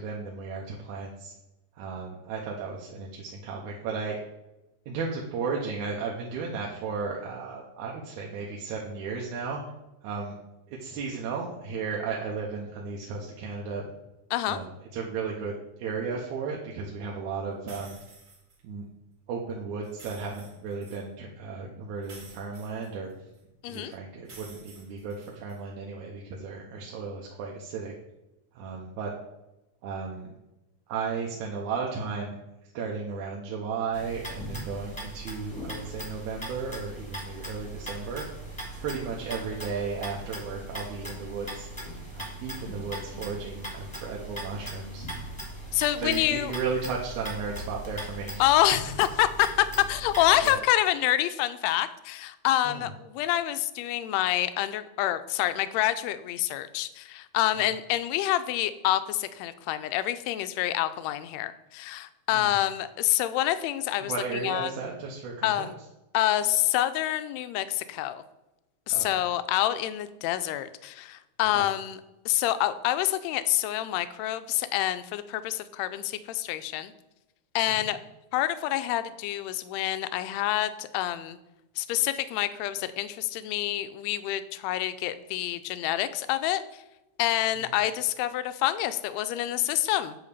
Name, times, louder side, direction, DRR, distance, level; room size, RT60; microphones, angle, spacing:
voice 1, 0.0-1.3 1.8-4.2 4.9-9.6 10.0-10.4 10.7-13.8 14.5-18.0 18.6-18.8 19.3-23.1 23.7-27.9 28.5-29.1 29.8-30.3 30.9-32.4 32.7-38.2 38.8-41.7 42.1-45.0 46.0-48.4 50.4-50.6 52.7-52.9 62.3-62.5 64.0-65.7 68.9-69.2 71.5-71.7 77.8-77.9 87.6-87.7, right 5 dB, 85° right, -2 dB, 2.3 m, -34 dB
sound 1, 17.7-18.6 19.8-21.0 22.0-23.4 24.2-25.6, right 3 dB, 40° right, 2.9 m, -50 dB
sound 2, 33.9-50.5, right 1 dB, 15° left, 1.1 m, -39 dB
voice 2, 45.7-46.5 48.4-64.7 65.4-65.7 66.1-68.2 68.9-72.0 72.2-76.9 77.5-78.0 78.3-81.4 81.8-86.6 87.2-90.1, left 14 dB, 80° left, 12 dB, 1.6 m, -27 dB
8.8 x 3.4 x 6.5 m, 0.96 s
omnidirectional pair, 3.4 m